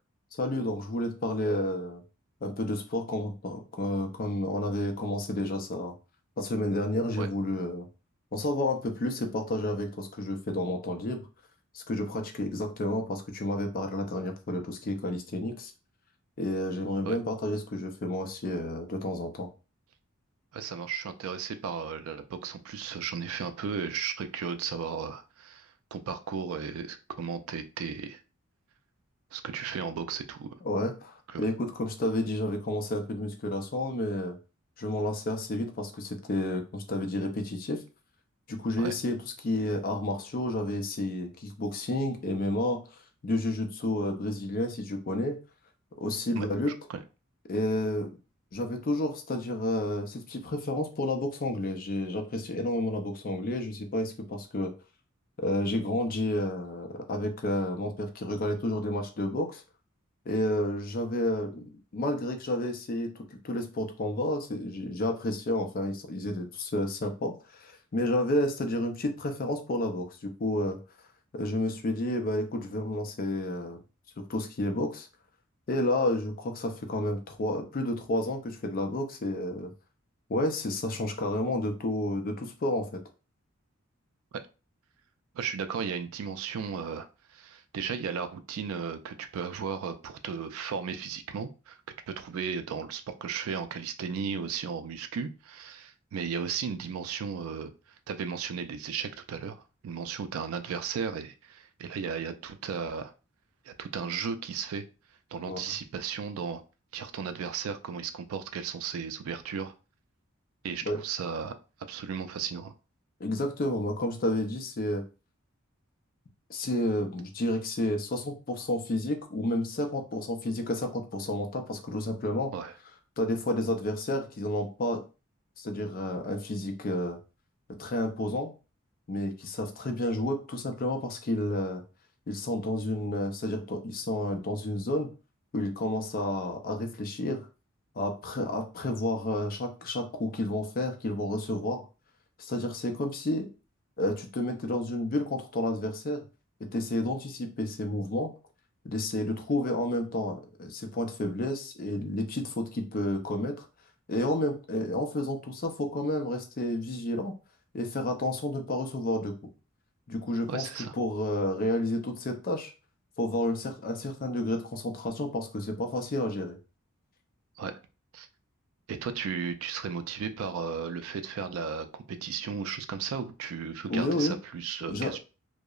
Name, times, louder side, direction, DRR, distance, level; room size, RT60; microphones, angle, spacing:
voice 1, 0.3-2.0 2.4-5.9 6.4-7.9 8.3-11.2 11.7-15.7 16.4-19.5 30.6-34.4 34.8-37.8 38.5-42.8 43.2-45.4 46.0-46.7 47.5-48.1 48.5-54.7 55.4-59.6 60.3-70.8 71.3-73.8 74.2-75.1 75.7-79.7 80.3-83.0 105.5-105.6 110.8-111.0 113.2-115.0 116.5-122.5 123.2-125.0 125.6-127.2 127.8-128.5 129.1-131.8 132.3-135.1 135.5-137.5 138.0-141.8 142.4-143.5 144.0-146.2 146.7-148.3 148.8-153.7 154.1-157.3 157.7-159.3 160.1-160.6 160.9-162.7 163.2-166.6 173.9-174.3 174.9-175.1, left 1 dB, 45° left, 5 dB, 0.4 m, -30 dB
voice 2, 20.5-28.2 29.3-30.5 31.3-31.4 38.8-38.9 46.4-46.5 46.9-47.0 85.3-91.8 92.1-97.7 98.1-103.1 103.7-104.8 105.3-106.6 106.9-109.7 110.6-111.5 111.9-112.7 122.5-122.7 160.5-160.9 167.6-167.7 168.1-168.3 168.9-175.2, right 6 dB, 80° right, 10 dB, 0.3 m, -35 dB
2.7 x 2.0 x 2.3 m, 0.32 s
head